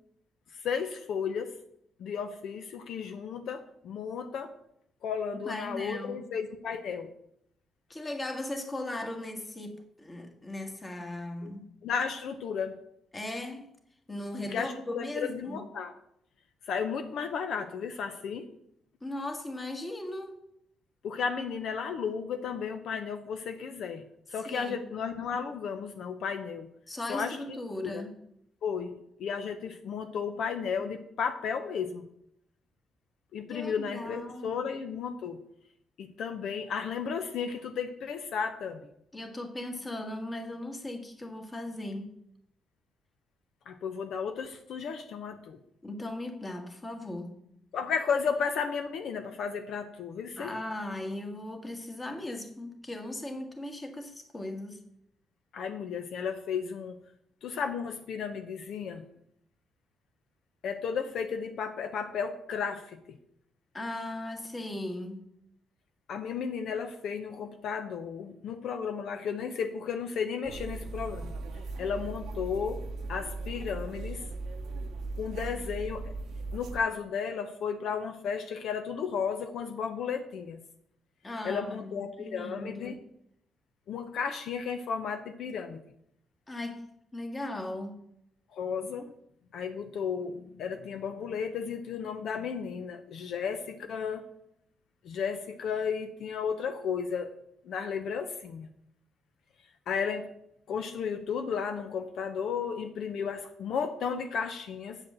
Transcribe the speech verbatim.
seis folhas de ofício que junta, monta, colando uma na outra e Painel. fez um painel. Que legal, vocês colaram nesse, nessa, Na estrutura, é, no porque a redondo estrutura é grande de mesmo? montar. Saiu muito mais barato, viu, assim? Nossa, imagino. Porque a menina ela aluga também o painel que você quiser. Só que a gente, Sim, nós não alugamos não o painel, só a só a estrutura. estrutura. Foi. E a gente montou o painel de papel mesmo. Que Imprimiu na legal. impressora e montou. E também as lembrancinhas que tu tem que pensar também. Eu tô pensando, mas eu não sei o que que eu vou fazer. Ah, pois eu vou dar outra sugestão a tu. Então me dá, por favor. Qualquer coisa eu peço a minha menina para fazer para tu, viu? Sim? Ah, eu vou precisar mesmo, porque eu não sei muito mexer com essas coisas. Ai, mulherzinha, ela fez um. Tu sabe umas piramidezinhas? É toda feita de papel, papel craft. Ah, sim. A minha menina ela fez no computador, num programa lá que eu nem sei porque eu não sei nem mexer nesse programa. Ela montou as pirâmides com desenho. No caso dela, foi para uma festa que era tudo rosa com as borboletinhas. Ela Ah, montou a que lindo. pirâmide, uma caixinha que é em formato de pirâmide, Ai, legal. rosa. Aí botou, ela tinha borboletas e tinha o nome da menina, Jéssica, Jéssica e tinha outra coisa nas lembrancinhas. Aí ela construiu tudo lá no computador, imprimiu as, um montão de caixinhas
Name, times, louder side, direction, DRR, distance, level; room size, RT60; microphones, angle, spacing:
voice 1, 0.5-1.5 2.0-4.5 5.0-7.1 11.4-11.5 11.8-12.7 14.5-15.9 16.7-18.5 21.0-24.0 24.3-26.7 27.1-28.0 28.6-28.9 29.2-32.1 33.3-35.4 36.0-38.9 43.7-45.6 47.7-50.5 55.5-57.0 57.4-59.0 60.6-63.2 66.1-71.3 71.8-72.8 73.1-74.3 75.2-76.1 76.5-80.6 81.4-83.0 83.9-85.8 88.5-89.1 89.5-94.3 95.0-97.3 97.6-98.7 99.9-100.3 100.7-105.0, left 6 dB, 70° left, 7 dB, 0.7 m, -34 dB
voice 2, 5.5-6.2 7.9-11.6 13.1-13.7 14.1-15.6 19.0-20.4 24.5-24.8 26.9-28.1 33.5-34.6 39.1-42.1 45.8-47.4 50.4-54.8 63.7-65.2 81.2-83.0 86.5-88.0, left 1 dB, 20° left, 4 dB, 1.6 m, -38 dB
sound 1, 70.4-76.8, right 3 dB, 75° right, 0.8 m, -38 dB
7.9 x 5.0 x 7.4 m, 0.75 s
cardioid pair, 90°, 0 cm